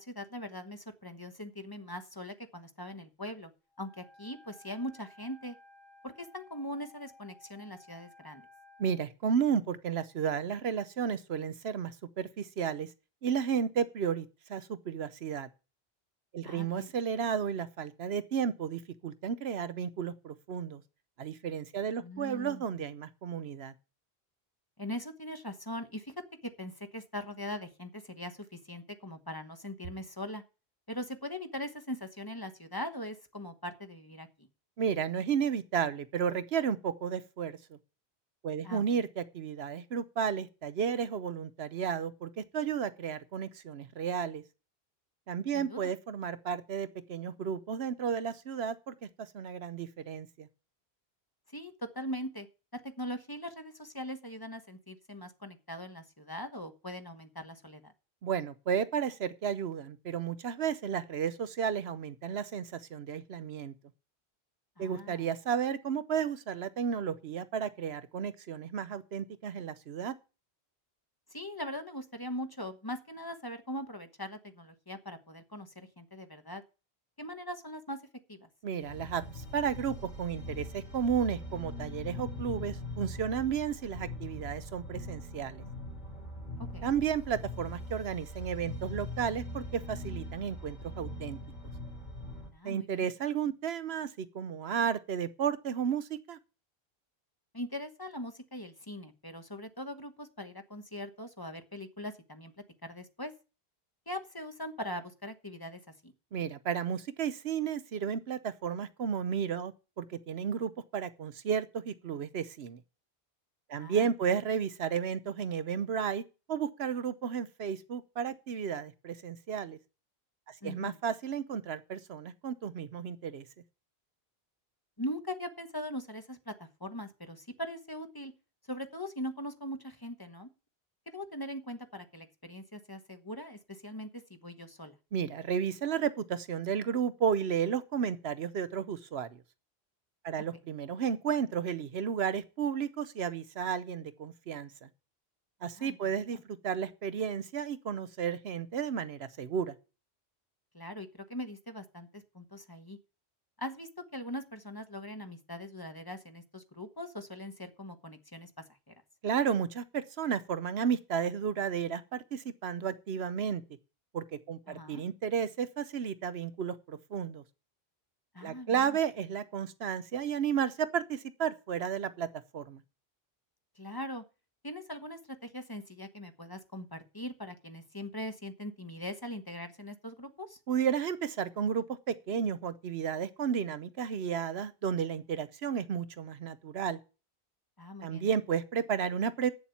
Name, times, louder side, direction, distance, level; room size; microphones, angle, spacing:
voice 1, 0.0-3.5 3.8-5.6 6.0-8.4 16.4-16.9 22.0-22.6 24.8-26.1 26.4-30.4 30.9-34.5 38.6-38.8 45.5-45.9 51.5-52.5 52.7-57.9 64.8-65.3 71.3-76.6 77.2-78.0 78.3-78.5 86.7-86.9 92.5-93.1 97.5-102.5 102.8-103.3 104.1-106.1 113.8-114.1 120.6-121.0 125.0-128.3 128.7-130.5 131.1-135.0 145.7-146.4 150.7-153.0 153.6-158.6 164.7-165.0 168.3-169.0 173.8-174.2 174.6-180.6 187.8-188.3, left 1 dB, 20° left, 1.2 m, -41 dB
Wind instrument woodwind instrument, 3.7-9.0, left 2 dB, 65° left, 3.8 m, -58 dB
voice 2, 8.8-12.9 13.2-15.5 16.3-20.8 21.2-23.7 34.8-37.6 38.4-44.4 45.3-49.1 49.3-50.5 58.2-63.7 64.8-70.1 78.6-85.6 86.8-91.4 92.6-96.4 106.3-112.8 113.7-116.2 116.5-119.8 120.6-123.4 135.1-139.4 140.2-144.9 145.6-149.7 159.2-163.6 164.1-167.4 168.4-172.3 172.5-172.8 180.7-187.0 188.0-189.5, right 7 dB, 75° right, 1.0 m, -33 dB
sound 1, 78.8-92.5, left 1 dB, 45° left, 3.2 m, -41 dB
8.3 x 7.3 x 8.3 m
omnidirectional pair, 1.1 m